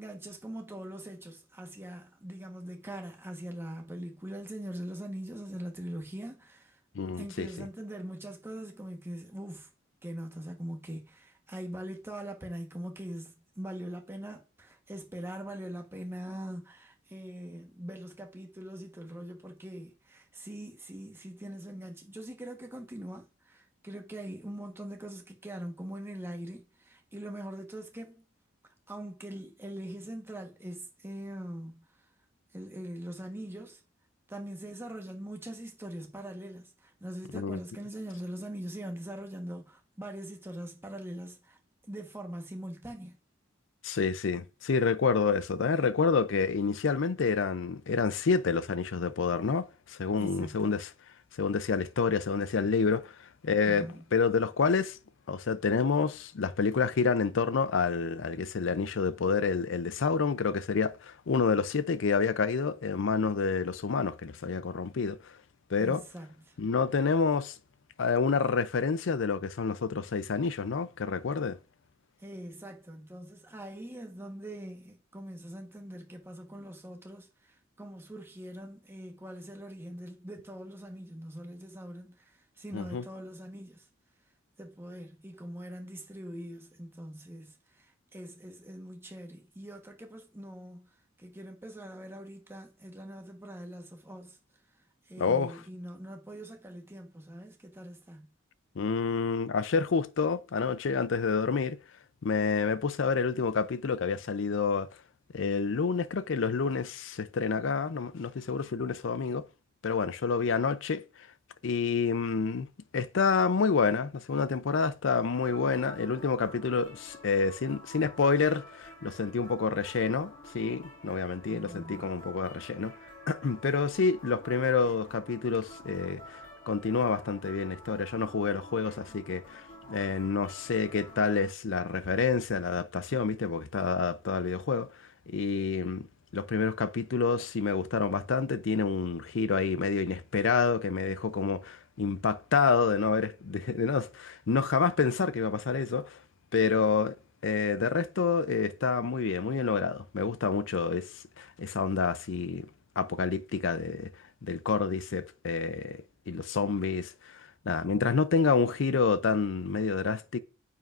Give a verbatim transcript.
ganchas como todos los hechos hacia, digamos, de cara hacia la película El Señor de los Anillos, hacia la trilogía, mm, empiezas sí, sí. a entender muchas cosas y como que, uff, qué nota, o sea, como que ahí vale toda la pena y como que es, valió la pena esperar, valió la pena eh, ver los capítulos y todo el rollo, porque sí, sí, sí tiene su enganche. Yo sí creo que continúa, creo que hay un montón de cosas que quedaron como en el aire, y lo mejor de todo es que aunque el, el eje central es eh, el, el, los anillos, también se desarrollan muchas historias paralelas. No sé si te acuerdas que en El Señor de los Anillos se iban desarrollando varias historias paralelas de forma simultánea. Sí, sí, sí, recuerdo eso. También recuerdo que inicialmente eran, eran siete los anillos de poder, ¿no? Según, según, des- según decía la historia, según decía el libro. Eh, Ujú. pero de los cuales, o sea, tenemos, las películas giran en torno al, al que es el anillo de poder, el, el de Sauron, creo que sería uno de los siete que había caído en manos de los humanos, que los había corrompido. Pero Exacto. no tenemos eh, una referencia de lo que son los otros seis anillos, ¿no? Que recuerde. Exacto, entonces ahí es donde comienzas a entender qué pasó con los otros, cómo surgieron, eh, cuál es el origen del- de, todos los anillos, no solo el de Sauron, sino de Ujú. todos los anillos de poder y cómo eran distribuidos. Entonces es, es, es muy chévere. Y otra que pues no, que quiero empezar a ver ahorita es la nueva temporada de Last of Us. Oh. Eh, y no, no he podido sacarle tiempo, ¿sabes? ¿Qué tal está? Mm, ayer justo, anoche, antes de dormir, me, me puse a ver el último capítulo que había salido el lunes, creo que los lunes se estrena acá, no, no estoy seguro si lunes o domingo, pero bueno, yo lo vi anoche y mm, está muy buena, la segunda temporada está muy buena, el último capítulo, eh, sin, sin spoiler, lo sentí un poco relleno, sí, no voy a mentir, lo sentí como un poco de relleno, pero sí, los primeros capítulos... eh, continúa bastante bien la historia. Yo no jugué los juegos, así que eh, no sé qué tal es la referencia, la adaptación, ¿viste? Porque está adaptada al videojuego. Y mm, los primeros capítulos sí me gustaron bastante. Tiene un giro ahí medio inesperado que me dejó como impactado de no haber, de, de no, no jamás pensar que iba a pasar eso. Pero eh, de resto eh, está muy bien, muy bien logrado. Me gusta mucho es, esa onda así apocalíptica de, del Cordyceps eh, y los zombies. Nada, mientras no tenga un giro tan medio drástico,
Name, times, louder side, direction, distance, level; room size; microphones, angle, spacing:
voice 1, 0.0-6.8 7.2-9.7 10.0-28.2 28.9-31.8 32.5-33.8 34.3-41.6 41.9-43.2 50.2-50.8 53.7-54.0 65.8-66.6 72.2-83.8 84.6-87.9 88.1-90.9 91.2-94.4 95.1-98.3 121.5-122.1, right 1 dB, 10° right, 1.2 m, -42 dB
voice 2, 6.9-7.7 37.3-37.6 43.8-50.9 51.4-53.1 53.4-55.0 55.3-65.2 65.7-66.0 66.6-67.6 68.0-71.6 82.7-83.0 95.2-95.6 98.8-101.8 102.2-104.9 105.3-109.5 109.8-111.0 111.6-112.7 112.9-122.9 123.3-126.4 126.7-134.9 135.3-136.1 136.3-146.2 146.5-147.2 147.4-151.1 151.4-152.7 153.0-154.1 154.4-157.4 157.7-160.4, left 5 dB, 70° left, 0.5 m, -28 dB
sound 1, 115.3-131.5, left 1 dB, 45° left, 2.3 m, -50 dB
9.1 x 5.7 x 2.5 m
head